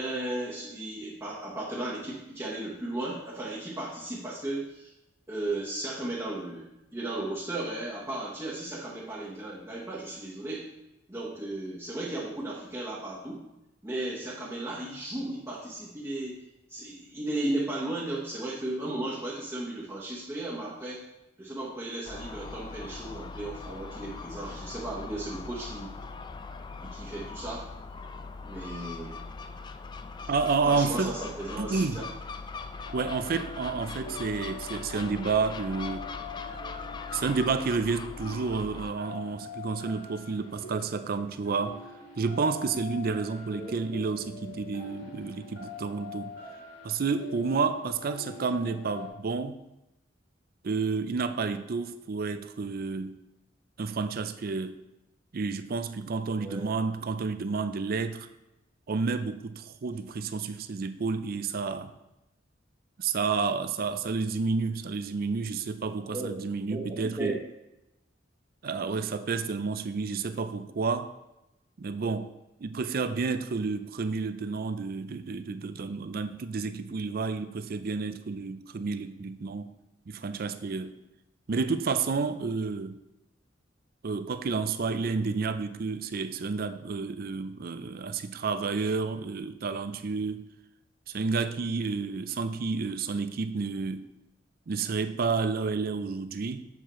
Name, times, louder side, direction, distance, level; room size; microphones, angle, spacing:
voice 1, 0.0-4.9 5.3-10.6 11.1-13.4 13.8-16.4 16.7-21.0 21.4-25.9 26.8-27.7 28.4-29.2 30.2-30.3 30.6-32.0 33.3-33.4 43.5-43.8 56.4-56.7 66.1-66.3 66.7-67.3 68.8-69.1, right 1 dB, 15° right, 1.1 m, -35 dB
Gull seagull, 22.1-38.9, left 4 dB, 25° left, 0.3 m, -41 dB
voice 2, 30.3-31.1 31.6-32.0 32.9-36.1 37.1-41.8 42.2-46.3 46.8-49.6 50.6-53.2 53.8-54.8 55.3-58.3 58.9-61.9 63.0-67.4 68.6-71.1 71.8-72.3 72.6-79.7 80.1-80.9 81.5-83.0 84.0-90.5 91.1-94.0 94.7-96.7, right 4 dB, 50° right, 0.4 m, -30 dB
sound 1, 32.8-49.1, left 3 dB, 70° left, 2.3 m, -44 dB
7.5 x 6.9 x 3.1 m
head